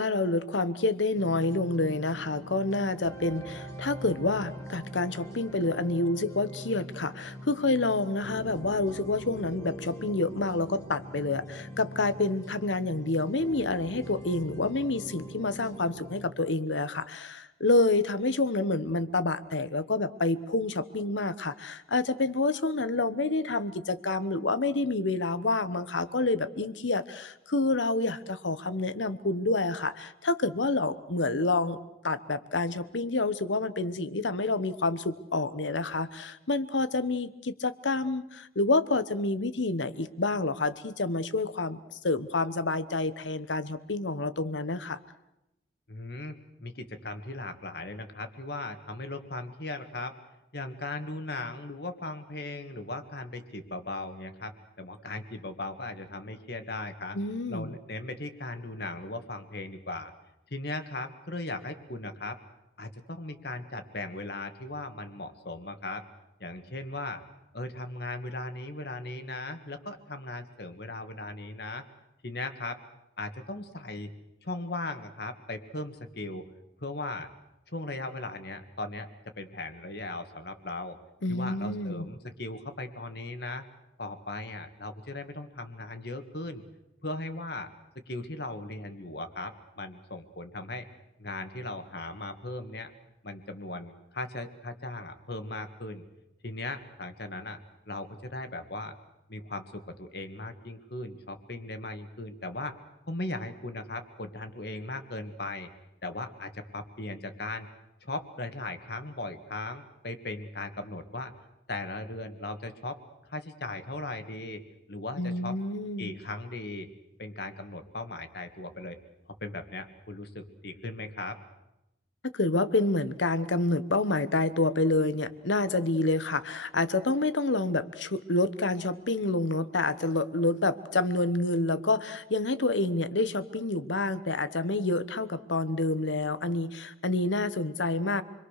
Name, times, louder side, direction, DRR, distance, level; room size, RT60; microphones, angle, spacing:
voice 1, 0.0-31.8 32.0-45.0 57.1-57.7 81.2-82.1 115.2-116.1 122.3-138.2, left 2 dB, 85° left, 14 dB, 1.2 m, -28 dB
sound 1, 1.2-16.3, equal, 15° left, 2.7 m, -43 dB
voice 2, 45.9-46.4 46.6-50.2 50.5-57.2 57.5-60.1 60.5-62.4 62.8-66.0 66.4-67.2 67.5-71.8 72.2-72.8 73.2-74.1 74.4-76.5 76.8-77.3 77.7-79.1 79.4-81.0 81.3-83.6 84.0-86.6 87.0-87.7 88.1-90.9 91.2-92.9 93.2-96.0 96.4-97.6 97.9-98.9 99.3-102.7 103.1-105.7 106.0-107.7 108.0-111.3 111.7-113.0 113.3-114.6 114.9-115.6 116.0-116.9 117.2-119.0 119.4-121.4, left 2 dB, 60° left, 8 dB, 2.0 m, -38 dB
28.0 x 22.0 x 6.6 m, 0.90 s
head